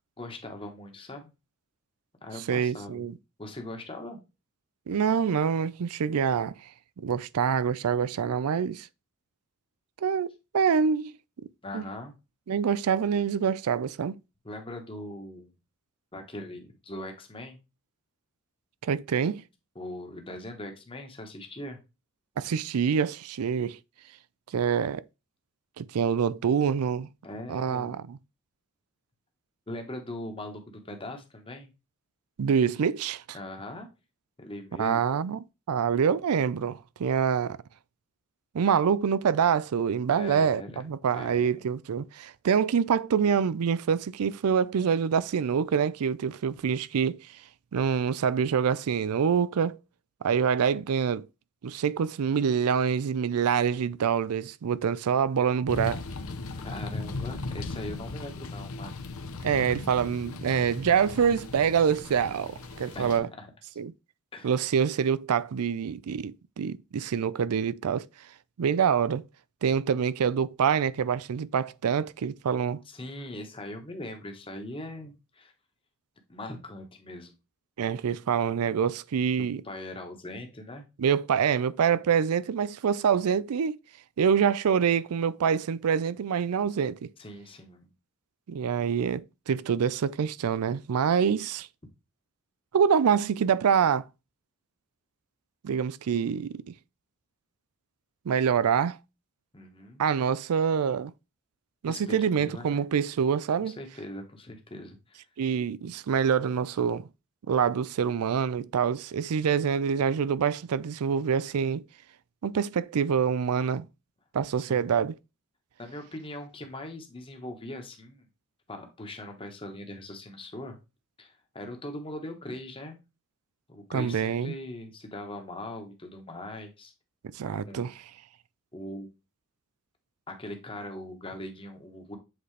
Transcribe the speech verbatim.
gostava muito, sabe? Aí eu Sei, passava. sei. Você gostava? Não, não, não cheguei a gostar, gostar, gostar, não, mas. Tá, é, Aham. nem gostava nem desgostava, sabe? O Lembra do daquele do X-Men? que é que tem? O desenho do X-Men, você assistia? Assisti, assisti. Que, é, que tinha o Noturno. É. A, Lembra do Maluco do Pedaço também? do Will Smith. Aham. Ele mesmo. Ah, ali eu lembro. Tinha um maluco no pedaço, em Belé. Pá, Era. pá, pá. Aí, É. tipo, tipo, tem um que impactou minha, minha infância que foi o episódio da sinuca, né? Que o tio Phil finge que não sabia jogar sinuca. Aí vai lá e ganha não sei quantos milhões e milhares de dólares, botando só a bola no buraco. Caramba. Esse aí eu não me lembro não, mano. É, ele fala, é, Jeffers pega Lucial. Que ele falava assim. Lucial seria o taco de, de, de, de sinuca dele e tal. Bem da hora. Tem um também que é o do pai, né? Que é bastante impactante, que ele fala um, Sim, esse aí eu me lembro. Isso aí é marcante mesmo. é, que ele fala um negócio Que o que. pai era ausente, né? Meu pai, é, meu pai era presente, mas se fosse ausente, eu já chorei com meu pai sendo presente, imagina ausente. Sim, sim. E aí é, teve toda essa questão, né? Mas. Algo normal assim que dá pra, digamos que, melhorar Uhum. a nossa, nosso entendimento Perspectiva, como né? pessoa, Com sabe? certeza, com certeza. E isso melhora o nosso lado ser humano e tal. Esses desenhos eles ajudam bastante a desenvolver assim uma perspectiva humana da sociedade. Na minha opinião, o que mais desenvolvia assim, pa- puxando para essa linha de raciocínio sua, era o Todo Mundo Odeia o Chris, né? O Chris Também, sempre se dava mal e tudo mais. exato. É, o, aquele cara, o galeguinho, o,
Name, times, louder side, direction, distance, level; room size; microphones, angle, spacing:
voice 1, 0.2-1.3 2.2-3.0 3.4-4.2 11.6-12.1 14.4-15.5 16.1-17.6 19.7-21.8 27.2-28.0 29.7-31.7 33.3-33.9 34.4-35.0 40.2-40.8 41.1-41.4 56.6-58.9 62.9-63.5 64.3-64.5 72.8-75.5 76.3-77.3 79.6-80.9 87.2-87.9 99.5-100.0 101.8-102.8 103.6-105.2 114.7-114.9 115.8-118.3 118.7-120.8 121.2-123.0 123.7-126.9 127.6-127.9 128.7-129.1 130.3-132.2, left 1 dB, 25° left, 1.2 m, -40 dB
voice 2, 2.5-3.2 4.9-6.6 7.0-8.9 10.0-11.1 11.7-11.9 12.5-14.2 18.8-19.4 22.4-23.8 24.5-25.0 25.8-27.1 27.5-28.2 32.4-33.2 34.8-35.4 35.7-37.6 38.5-47.3 47.7-49.8 50.2-51.3 51.6-56.0 59.4-63.3 63.8-63.9 64.4-68.1 68.6-69.2 69.6-72.8 77.8-79.6 81.0-83.8 84.2-87.1 88.5-91.7 92.7-94.1 95.6-96.7 98.3-99.0 100.0-101.1 101.8-103.8 105.4-107.1 107.5-111.8 112.4-113.9 114.3-115.1 123.9-124.5 127.3-127.9, right 7 dB, 80° right, 0.4 m, -26 dB
sound 1, 55.7-63.2, left 3 dB, 70° left, 0.8 m, -37 dB
7.8 x 4.1 x 3.2 m
head